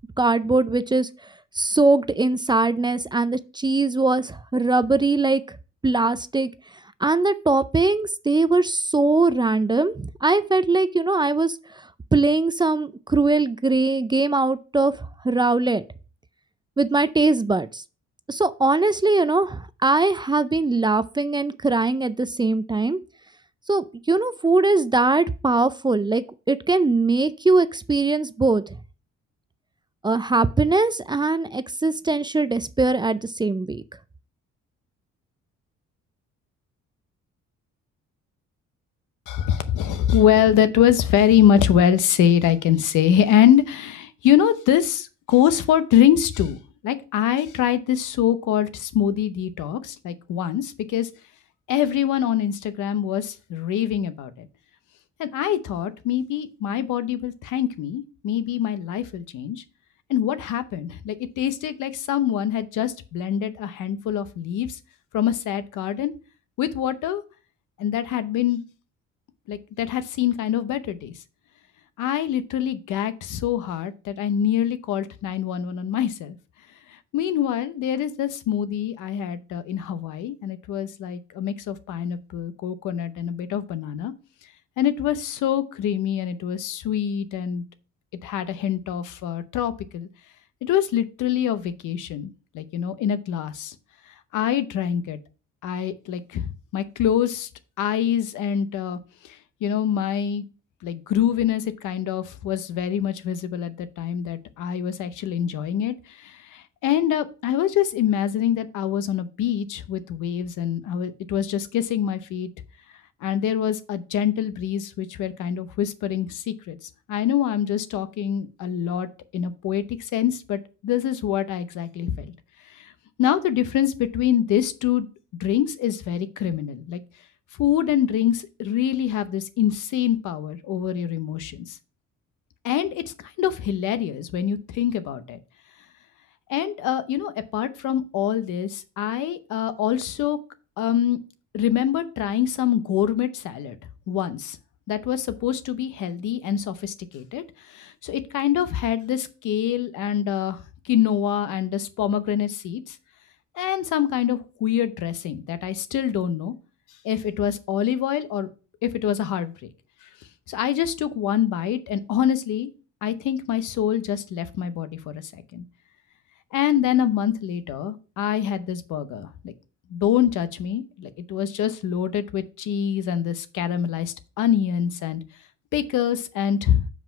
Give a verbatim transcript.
cardboard which is soaked in sadness, and the cheese was rubbery like plastic, and the toppings, they were so random. I felt like, you know, I was playing some cruel gray game out of roulette with my taste buds. So honestly, you know, I have been laughing and crying at the same time. So, you know, food is that powerful. Like, it can make you experience both uh, happiness and existential despair at the same week. Well, that was very much well said, I can say. And you know, this goes for drinks too. Like, I tried this so called smoothie detox like once because everyone on Instagram was raving about it. And I thought maybe my body will thank me, maybe my life will change. And what happened? Like, it tasted like someone had just blended a handful of leaves from a sad garden with water, and that had been like that had seen kind of better days. I literally gagged so hard that I nearly called nine one one on myself. Meanwhile, there is this smoothie I had uh, in Hawaii, and it was like a mix of pineapple, coconut, and a bit of banana. And it was so creamy, and it was sweet, and it had a hint of uh, tropical. It was literally a vacation, like, you know, in a glass. I drank it. I like my closed eyes and uh, you know my like grooviness. It kind of was very much visible at the time that I was actually enjoying it, and uh, I was just imagining that I was on a beach with waves, and I was, it was just kissing my feet, and there was a gentle breeze which were kind of whispering secrets. I know I'm just talking a lot in a poetic sense, but this is what I exactly felt. Now, the difference between these two drinks is very criminal. Like, food and drinks really have this insane power over your emotions. And it's kind of hilarious when you think about it. And, uh, you know, apart from all this, I uh, also um, remember trying some gourmet salad once that was supposed to be healthy and sophisticated. So it kind of had this kale and uh, quinoa and the pomegranate seeds and some kind of weird dressing that I still don't know if it was olive oil or if it was a heartbreak. So I just took one bite, and honestly, I think my soul just left my body for a second. And then a month later, I had this burger. Like, don't judge me. Like, it was just loaded with cheese and this caramelized onions and pickles and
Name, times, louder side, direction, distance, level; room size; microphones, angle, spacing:
voice 1, 0.2-1.1 1.5-5.6 5.8-6.5 7.0-15.0 15.2-15.8 16.8-17.8 18.3-23.0 23.7-28.6 30.0-33.8, right 3 dB, 15° right, 0.4 m, -21 dB
voice 2, 39.3-46.6 46.8-51.1 51.7-54.5 55.2-59.6 60.1-64.8 65.1-66.1 66.6-67.2 67.8-68.6 69.5-71.1 72.0-76.4 77.1-84.1 84.8-87.6 88.2-90.1 90.6-93.7 94.3-95.2 95.6-97.5 97.8-99.0 99.2-100.5 100.8-112.5 113.2-116.8 117.1-119.1 119.3-122.3 122.7-122.9 123.2-125.1 125.4-127.0 127.6-131.8 132.6-135.4 136.5-140.4 140.8-141.2 141.5-143.8 144.1-144.6 144.9-153.0 153.5-156.5 157.0-158.5 158.8-159.5 160.5-162.7 163.0-165.6 166.5-169.5 169.9-175.2 175.7-176.8, left 10 dB, 80° left, 0.8 m, -24 dB
5.8 x 4.9 x 5.6 m
cardioid pair, 90°, 30 cm